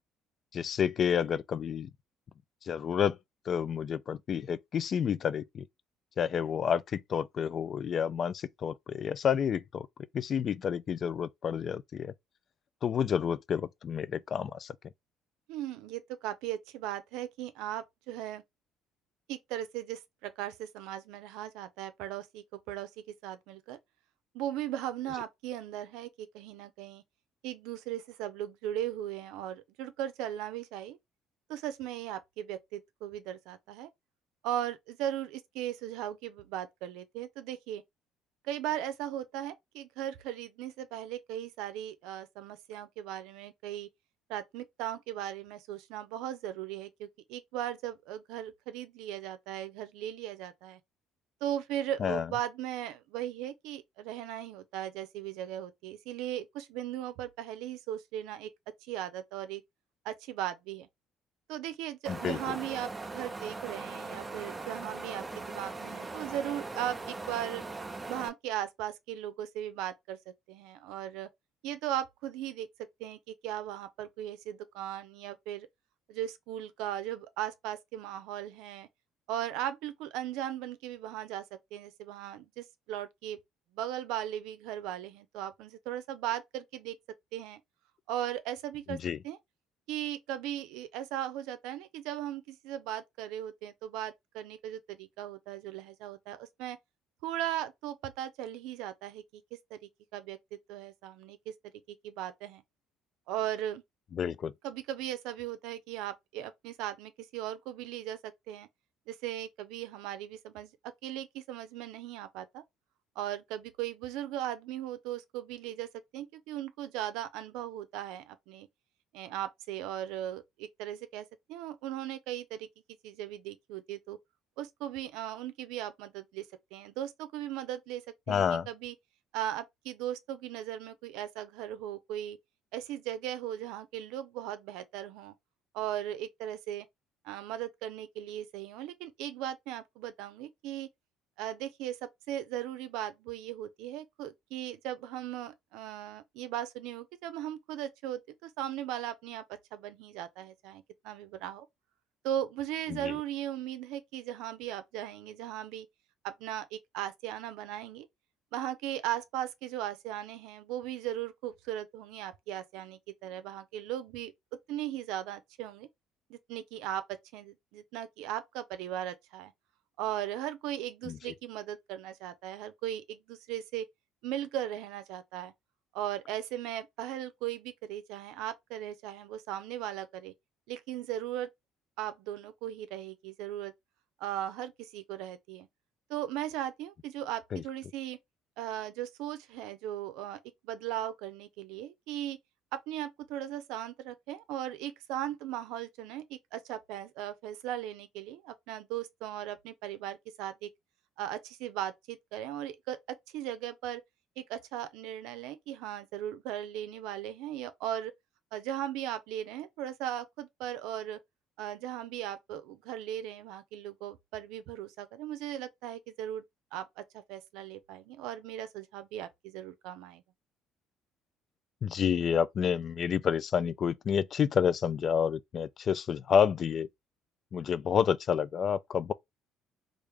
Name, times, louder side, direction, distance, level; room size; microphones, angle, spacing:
voice 1, 0.5-1.9 2.6-3.2 3.5-5.7 6.2-9.9 10.1-12.1 12.8-14.7 52.0-52.3 62.1-62.4 88.9-89.2 104.1-104.5 128.3-128.7 152.9-153.1 171.1-171.3 187.5-187.6 221.8-226.9 227.5-229.1, left 7 dB, 50° left, 0.3 m, -29 dB
voice 2, 15.5-18.4 19.3-22.9 23.2-23.8 24.3-27.0 27.4-31.0 31.5-33.9 34.4-37.8 38.4-43.9 44.3-50.8 51.4-58.5 58.8-59.6 60.0-60.9 61.5-67.6 68.1-71.3 71.6-72.7 73.0-75.7 76.1-78.9 79.3-81.4 81.7-83.4 83.7-87.0 87.3-87.6 88.1-89.0 89.2-89.4 89.9-96.8 97.2-99.4 99.7-99.8 100.1-100.4 100.7-101.5 101.9-102.6 103.3-103.8 104.6-108.7 109.1-112.6 113.2-118.7 119.1-122.7 123.0-124.2 124.6-126.4 126.7-128.0 128.3-128.9 129.3-132.4 132.7-135.3 135.7-136.9 137.2-140.9 141.4-149.4 149.7-151.7 152.2-155.9 156.2-158.1 158.5-164.3 164.7-165.9 166.3-169.5 170.0-173.9 174.2-175.5 175.9-180.3 180.7-181.5 182.0-183.7 184.2-185.7 186.1-188.2 188.6-192.4 192.7-200.7 201.2-204.0 204.4-208.1 208.5-211.2 211.6-216.4 216.7-220.2, right 12 dB, 80° right, 0.5 m, -38 dB
Wind, 62.0-68.3, right 3 dB, 25° right, 0.7 m, -40 dB
3.3 x 2.5 x 3.5 m
supercardioid pair, 80°, 0 cm